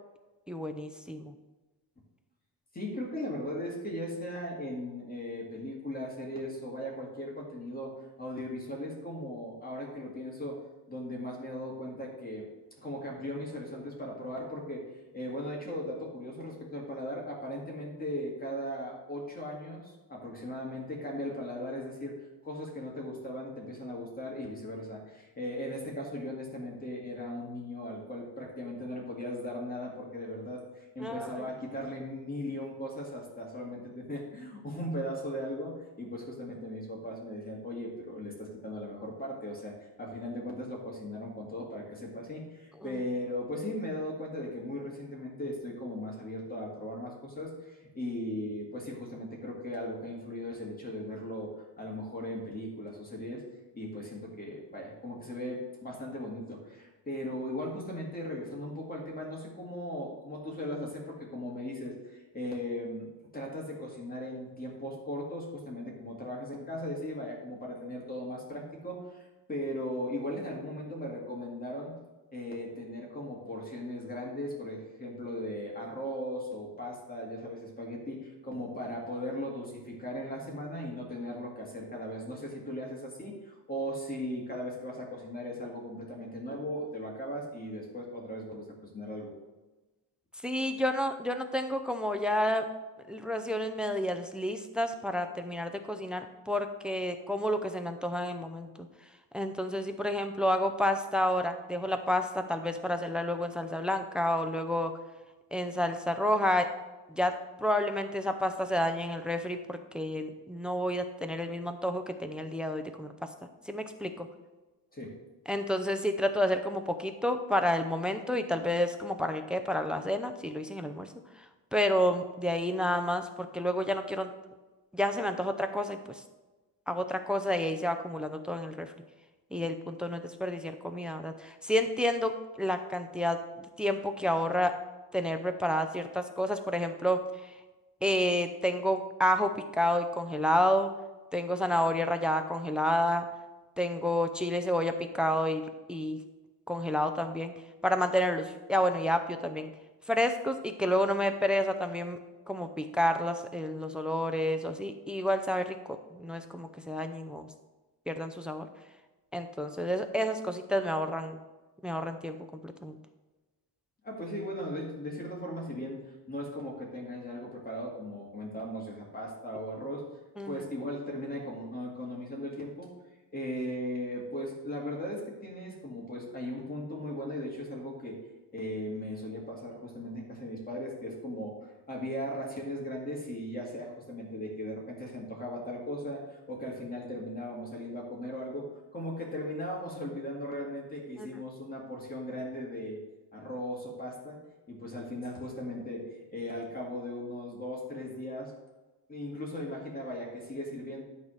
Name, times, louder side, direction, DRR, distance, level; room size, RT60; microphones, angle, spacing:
voice 1, 0.5-1.3 31.0-31.4 42.8-43.0 90.4-92.7 93.1-98.7 99.3-104.9 105.5-106.7 107.1-107.3 107.6-113.1 113.7-114.3 115.5-121.1 121.7-124.3 124.9-126.0 126.9-128.9 129.5-133.4 133.8-134.8 135.1-137.2 138.0-140.9 141.3-143.3 143.8-145.6 145.9-146.2 146.7-147.5 147.8-149.7 150.1-152.2 152.5-155.8 156.2-157.5 158.1-158.7 159.3-161.4 161.8-162.4 162.6-163.0 170.4-170.6, left 1 dB, ahead, 7 dB, 0.5 m, -30 dB
voice 2, 2.7-7.9 8.2-10.6 10.9-12.5 12.8-14.9 15.1-53.4 53.7-71.9 72.3-89.3 114.9-115.1 164.0-170.0 170.5-172.9 173.3-178.2 178.5-193.0 193.3-194.4 194.7-198.5 199.1-201.0, left 1 dB, 20° left, -1 dB, 2.2 m, -38 dB
12.0 x 4.2 x 6.2 m, 1.1 s
wide cardioid pair, 165°, 42 cm